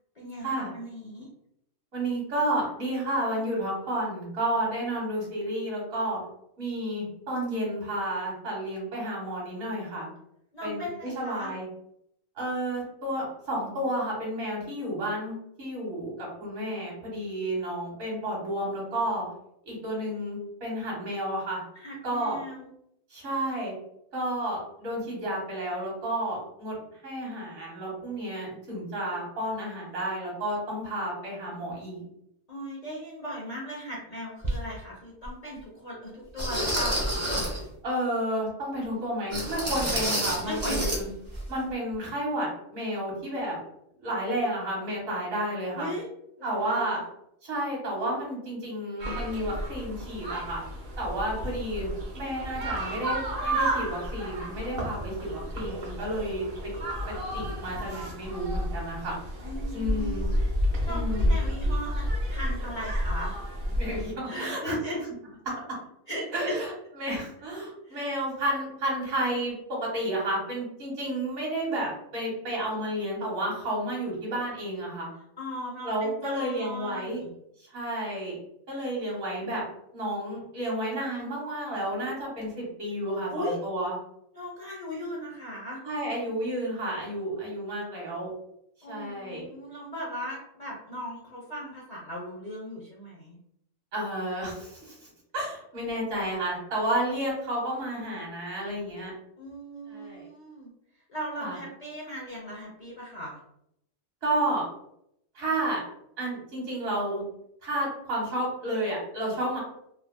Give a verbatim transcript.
เป็นไงค่บ้างะ วันนี้? วันนี้ก็ดีค่ะ วันหยุดพักผ่อน ก็ได้นอนดูซีรีส์ แล้วก็มีตอนเย็นพาสัตว์เลี้ยงไปหาหมอนิดหน่อยค่ะ นเป้็นเป็นไรคไม่สบะ? าย เอ่อ ตัว สอง ตัวค่ะ เป็นแมวที่อยู่บ้าน ที่อยู่กับคุณแม่ พอดีน้องเป็นปอดบวม แล้วก็อีกตัวหนึ่งเป็นหัดแมวอะค่ะ ก็ หัดแมว ใช่ ก็โดนฉีดยาไปแล้ว แล้วก็งดให้อาหาร แล้วพรุ่งเนี้ยถึงจะป้อนอาหารได้ แล้วก็ต้องพาไปหาหมออีก โอ๊ย ได้ยินบ่อยมากเลย หัดแมวคืออะไรคะ? คือต้องเป็นทุกคน เออ ทุกตัวหรือเปล่า? เอ่อ ต้องเป็นทุกตัวไหม? ไม่ควรเป็นค่ะ ไมมั่นเปควร็น เป็น มันเป็นไข้หวัดแมวที่แบบร้ายแรงอะค่ะ แมวตายได้เลยอุค่๊ะ ย! เหแรต่ว่า อ? ใช่ แต่ว่ามัน จริง ๆ มันมีวัคซีนฉีดอะค่ะ แต่ว่าพอดีแม่น่าจะไม่ได้ ไม่ได้ฉีดวัคซีน ไม่ได้พาไปฉีดวัคซีน มันก็เลยไป ไปติดมาจากไหนไม่รู้เหมือนกันน่ะค่ะ อือืม ม นอื้องเป็นแมม วยี่ห้อ อ พันธุ์อะไรคะ? แมวยี่ห้อ แมว แมวพันธุ์ พันธุ์ไทยปกติอะค่ะ เป็น จริง ๆ ไม่ได้แบบไป ไปเอามาเลี้ยง แต่ว่าเขามาอยู่ที่บ้านเองอะค่ะ อ๋อ น้อแลง้วก็เป็นดเลยเลี้ยงไว้ ย ใช่ ก็เลยเลี้ยงไว้แบบน้องเลี้ยงไว้นานมาก ๆ แล้ว น่าจะเป็น สิบ ปีอยู่ค่ะ อสุ๊ย! อง ตัว น้องก็อายุยืนนะคะ ใช่ อายุยืนค่ะ อายุ อายุมากแล้ว ใชอ๋อ ่ แล้วแบบว่า แบบน้องเขาฟังภาษาเรารู้เรื่องอยู่ใช่ไหม? เอ่อ ไม่แน่ใจค่ะ แต่ว่าเรียกเขาก็มาหานะ อะไรอย่างเงี้ย อืใช่ ม เรา เรคา่แฮะ ปปีไหม เลี้ยงแล้วแฮปปีเปล่าคะ? ก็ ถ้า อัน จริง ๆ เรา ถ้าความชอบเลยอะ เราชอบ หมา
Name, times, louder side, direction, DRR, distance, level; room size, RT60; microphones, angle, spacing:
voice 1, 0.2-1.3 10.5-11.5 21.7-22.7 32.5-37.1 40.4-41.0 45.7-46.1 46.4-47.0 59.4-60.4 60.8-63.4 64.3-65.0 66.1-66.6 67.8-68.0 75.4-77.3 83.3-83.6 84.3-85.8 88.8-93.4 99.4-100.7 101.1-103.4, equal, 45° left, -4 dB, 0.5 m, -37 dB
voice 2, 1.9-6.2 6.6-10.1 10.6-11.6 12.4-19.3 19.6-21.6 22.0-22.4 23.1-23.7 24.1-26.8 27.0-32.0 37.8-41.1 41.5-43.6 44.0-45.9 46.4-47.0 47.4-50.6 51.0-51.9 52.1-56.7 57.1-59.1 59.7-60.3 60.9-61.3 63.7-64.7 66.3-75.1 75.8-77.2 77.7-78.4 78.7-79.6 79.9-83.9 85.8-88.3 88.9-89.5 93.9-95.1 95.3-99.1 99.9-100.2 101.4-101.5 104.2-104.6 105.3-105.8 106.2-107.2 107.6-109.6, right 1 dB, 85° right, -3 dB, 1.7 m, -31 dB
sound 1, 34.4-34.6 35.2-35.3 36.4-37.6 39.3-41.0 41.3-41.5 41.9-42.0, right 1 dB, 35° right, 0.5 m, -29 dB
sound 2, 49.0-64.1, equal, 50° right, 0.9 m, -31 dB
3.4 x 2.3 x 2.2 m, 0.76 s
omnidirectional pair, 1.4 m